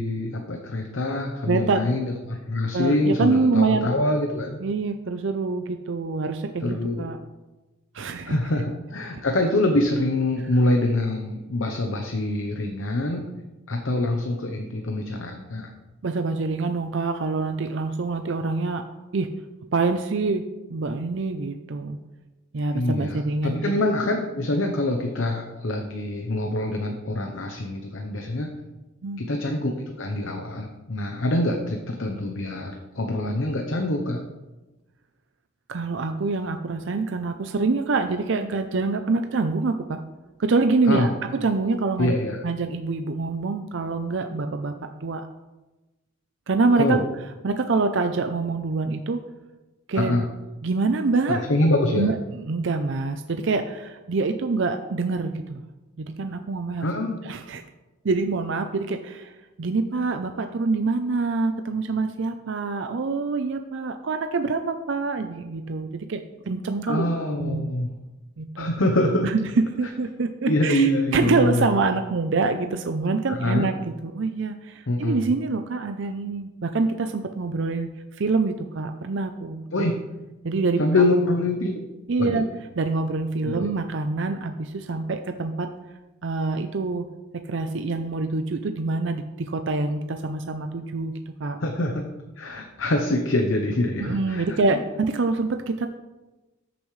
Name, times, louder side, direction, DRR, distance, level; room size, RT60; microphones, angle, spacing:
voice 1, 0.0-4.6 6.6-7.1 8.2-13.2 13.7-15.7 22.7-28.5 29.2-34.2 40.9-41.1 42.0-42.4 46.8-47.0 49.9-50.3 51.3-52.1 56.8-57.1 66.9-67.9 68.6-69.3 70.4-71.7 73.3-73.7 74.9-75.3 79.7-80.0 80.8-81.7 82.2-82.4 83.5-83.7 91.6-92.1 92.4-94.6, left 1 dB, 65° left, 3 dB, 0.8 m, -25 dB
voice 2, 1.5-1.8 2.7-3.9 4.6-7.2 7.9-8.4 16.0-18.8 19.1-19.3 19.7-20.4 20.7-22.0 22.5-23.6 29.0-29.2 35.7-40.0 40.4-41.1 41.4-42.1 42.4-44.7 45.0-45.3 46.5-47.0 47.4-49.2 49.9-50.2 50.6-51.4 52.0-55.6 56.0-56.9 57.2-57.6 58.0-59.3 59.6-67.1 67.4-67.6 68.4-68.7 69.3-69.4 69.8-73.7 74.0-77.9 78.2-79.6 80.4-81.0 82.1-82.4 82.8-85.7 86.2-87.1 87.5-91.1 91.4-91.6 94.0-95.9, right 3 dB, 60° right, 7 dB, 0.5 m, -25 dB
13.5 x 7.0 x 3.2 m, 1.1 s
head